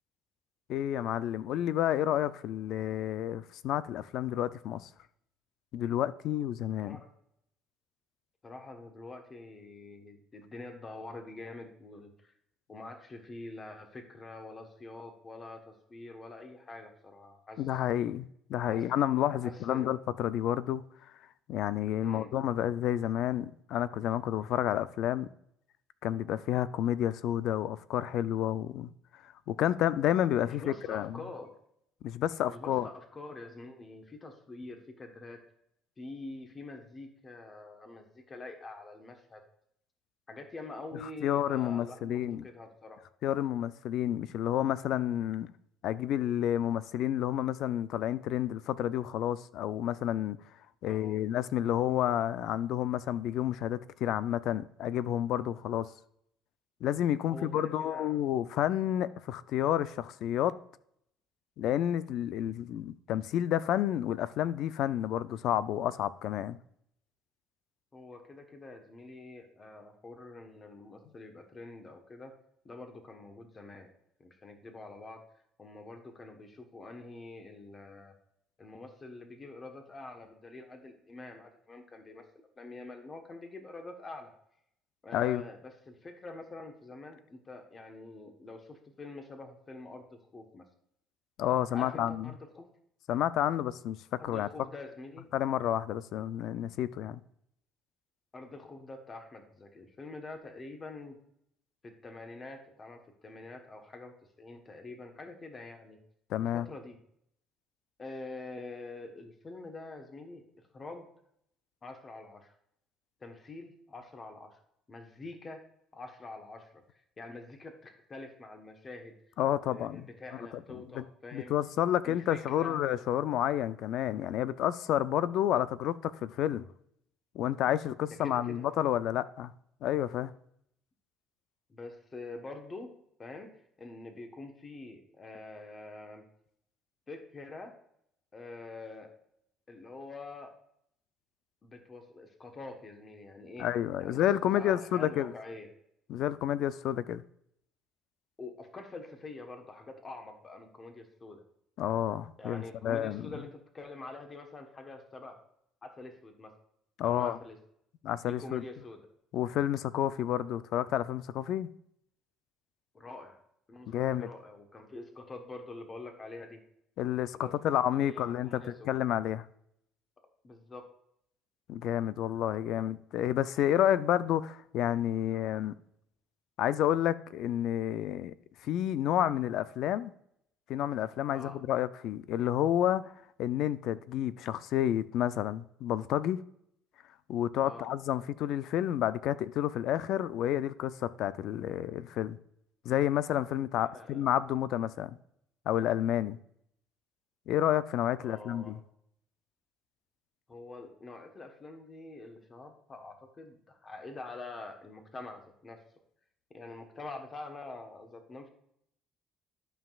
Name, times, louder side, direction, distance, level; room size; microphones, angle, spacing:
voice 1, 0.7-4.9 5.7-7.0 17.6-20.8 21.5-25.3 26.0-28.9 29.5-31.2 32.0-32.9 41.2-42.5 43.2-45.5 45.8-50.4 50.8-55.9 56.8-60.5 61.6-66.6 85.1-85.4 91.4-92.3 93.1-94.0 94.2-94.5 95.3-97.2 106.3-106.7 119.4-120.1 121.0-121.1 121.3-126.6 127.3-129.5 129.8-130.3 143.6-145.3 146.1-147.2 151.8-153.3 157.0-157.4 158.0-158.6 159.3-161.7 163.9-164.3 167.0-169.5 171.7-175.7 176.6-178.3 178.6-180.1 180.7-183.0 183.4-186.4 187.3-192.4 192.8-195.2 195.7-196.4 197.5-198.8, left 11 dB, 70° left, 0.4 m, -30 dB
voice 2, 8.4-12.3 12.7-17.6 18.7-18.9 19.4-19.9 22.0-22.3 30.4-31.5 32.5-35.4 36.0-39.4 40.3-43.0 50.8-51.2 57.2-58.2 67.9-72.3 72.6-73.9 74.2-75.2 75.6-78.1 78.6-82.2 82.6-84.3 85.0-90.6 91.7-92.7 94.2-95.3 98.3-101.2 101.8-106.0 106.5-107.0 108.0-111.1 111.8-112.5 113.2-114.6 114.9-115.6 115.9-119.1 119.6-121.5 122.0-122.8 128.2-128.7 131.7-136.2 137.1-137.7 138.3-139.1 139.7-140.5 141.6-143.7 144.0-144.2 144.5-145.7 148.4-151.4 152.4-155.4 155.8-156.5 157.0-157.6 158.3-159.0 162.9-163.4 163.7-166.6 167.4-167.7 168.0-168.9 170.4-170.8 181.3-181.6 187.6-187.9 193.8-194.3 198.2-198.8 200.5-205.8 206.5-208.5, left 2 dB, 30° left, 1.1 m, -46 dB
12.0 x 5.6 x 2.4 m
cardioid pair, 110°, 0 cm